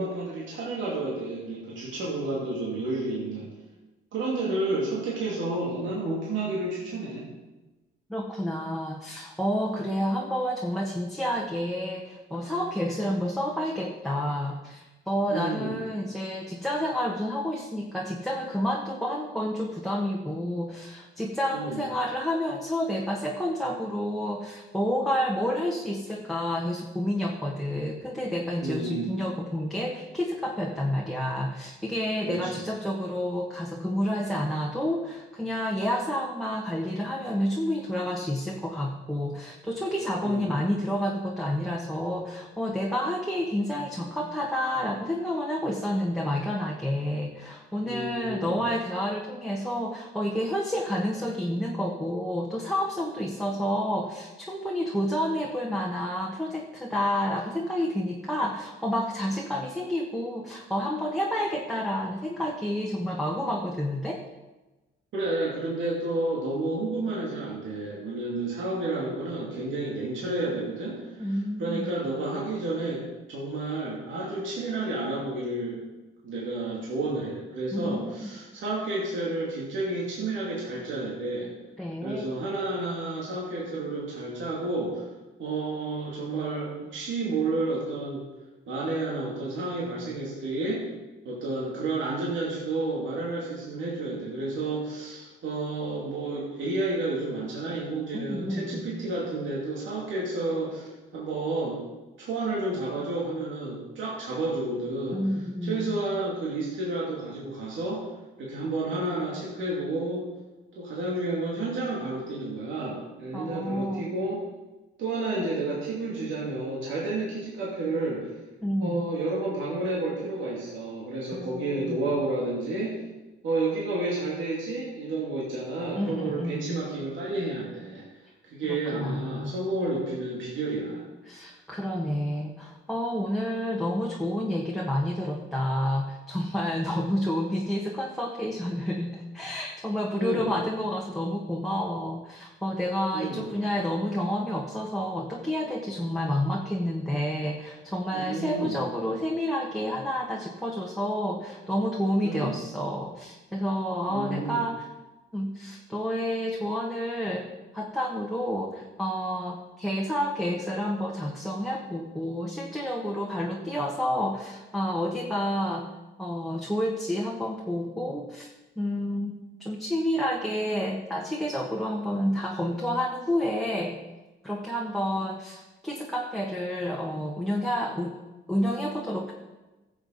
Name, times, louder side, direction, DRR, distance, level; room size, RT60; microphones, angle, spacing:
voice 1, 0.0-3.5 4.1-7.2 15.3-15.7 21.5-21.8 28.6-29.1 32.2-32.6 40.2-40.5 47.8-48.6 65.1-73.0 73.3-75.8 76.2-81.5 82.0-85.0 85.4-88.2 88.7-90.9 91.2-101.8 102.2-105.2 105.6-108.1 108.4-110.3 110.7-114.4 115.0-118.2 118.8-123.0 123.4-128.1 128.4-131.0 140.2-140.5 143.1-143.5 148.1-148.8 152.2-152.6 154.1-154.6, right 2 dB, 75° right, -5 dB, 2.8 m, -31 dB
voice 2, 8.1-64.2 71.2-71.8 77.7-78.3 81.8-82.3 98.1-98.9 105.1-105.9 113.3-114.0 118.6-119.0 121.3-122.0 125.9-126.7 128.7-129.5 131.3-154.9 155.3-157.5 157.7-165.9 166.2-168.5 168.8-174.0 174.4-178.1 178.5-179.3, equal, ahead, -3 dB, 1.4 m, -29 dB
15.0 x 7.5 x 4.0 m, 1.1 s
cardioid pair, 90°, 20 cm